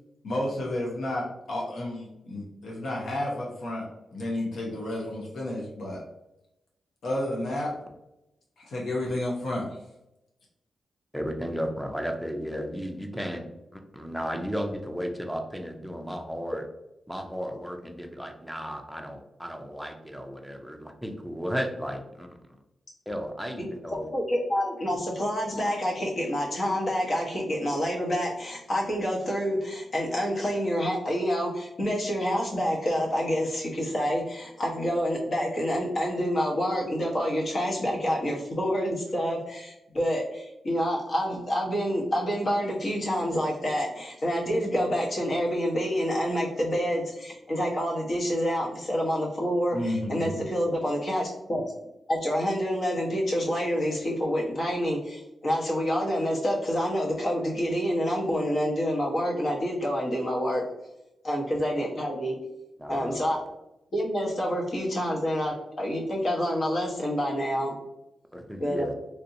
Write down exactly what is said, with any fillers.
most of it, if not, um, if not half up front, then you take the rest when it's finished. But other than that, take everything up front. Everything up front, like I said, yeah, you, you can't, nah, you don't get to wait till I finish doing my hard, my hard work and then be like, nah, I don't, I don't like it or whatever. Like, what? Like, mm, hell, I even know. I can't get my, my supplies back. I can't get my time back. I can't get my labor back. I can go through and unclean your, you know, mess your house back up, I guess you could say. I can go in back and un- undo my work and dump all your trash back out in your floor and stuff. But you know, I've I've been I've been burned a few times like that, and I did go back to an Airbnb and unmake the beds and take all the dishes out and set them on the floor mm-hmm. and mess the pillows up on the couch. After one hundred eleven pictures later, these people wouldn't pay me, and I said, "Well, y'all done messed up because I know the code to get in, and I'm going and undoing my work." And I did go and do my work because um, they didn't pay me. Um, so I did messed over a few times, and I you'd think I've learned my lesson by now, but. Uh,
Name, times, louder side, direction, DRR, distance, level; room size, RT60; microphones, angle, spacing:
voice 1, 0.2-3.9 4.1-6.0 7.0-7.7 8.6-9.7 49.7-50.3, left 1 dB, 75° left, -3 dB, 0.8 m, -31 dB
voice 2, 11.1-13.5 13.7-16.6 17.1-22.3 23.1-24.1 61.5-61.6 62.8-63.2 68.3-68.9, equal, ahead, 3 dB, 0.5 m, -34 dB
voice 3, 24.1-51.6 52.1-60.6 61.2-62.4 62.9-63.4 63.9-67.7 68.6-68.9, equal, 50° left, -3 dB, 1.1 m, -27 dB
3.4 x 2.7 x 2.7 m, 0.91 s
cardioid pair, 85°, 0 cm